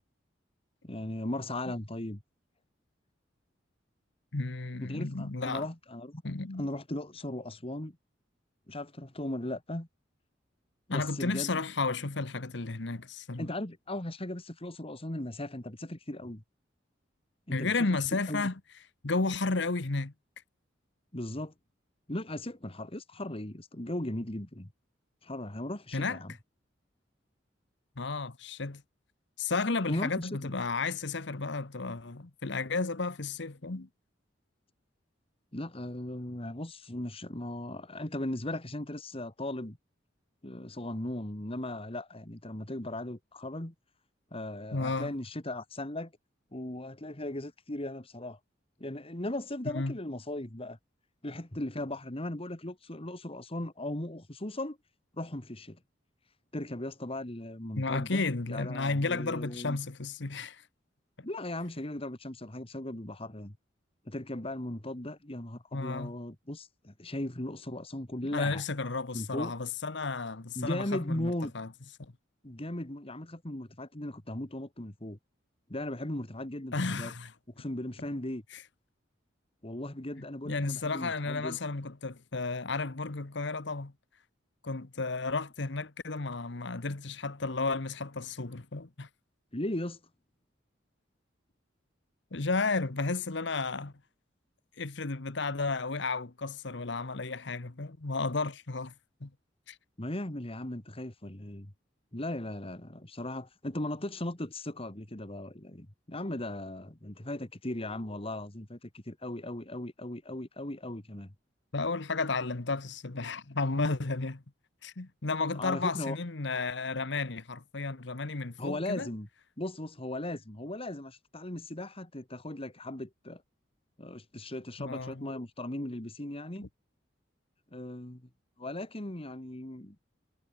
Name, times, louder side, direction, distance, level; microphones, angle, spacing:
voice 1, 0.8-2.2 4.9-6.2 6.6-8.0 8.7-9.9 10.9-11.6 13.4-16.4 17.5-17.7 18.1-18.4 21.1-21.5 22.1-24.7 25.2-26.3 29.9-30.5 35.5-39.8 40.4-43.7 44.3-46.1 46.5-48.4 48.8-50.8 51.2-54.8 55.2-55.8 56.5-59.8 61.2-63.5 64.1-68.6 69.1-69.5 70.6-71.5 72.4-75.2 75.7-77.1 77.6-78.4 79.6-81.6 89.5-90.0 100.0-101.7 102.1-111.3 115.6-116.2 118.6-119.3 119.6-123.4 124.0-126.7 127.7-128.3 128.6-130.0, left 1 dB, 30° left, 2.4 m, -37 dB
voice 2, 4.3-5.7 6.2-6.6 10.9-13.5 17.5-18.5 19.0-20.1 25.9-26.2 28.0-28.8 29.4-33.9 44.7-45.1 49.6-49.9 57.8-60.6 65.7-66.1 68.3-71.7 72.0-72.1 76.7-77.3 78.5-78.6 80.2-83.9 84.6-89.1 92.3-93.9 94.8-98.9 99.2-99.3 99.7-99.8 111.7-114.4 114.8-119.1 124.8-125.3 126.6-126.7, left 3 dB, 65° left, 1.2 m, -33 dB
head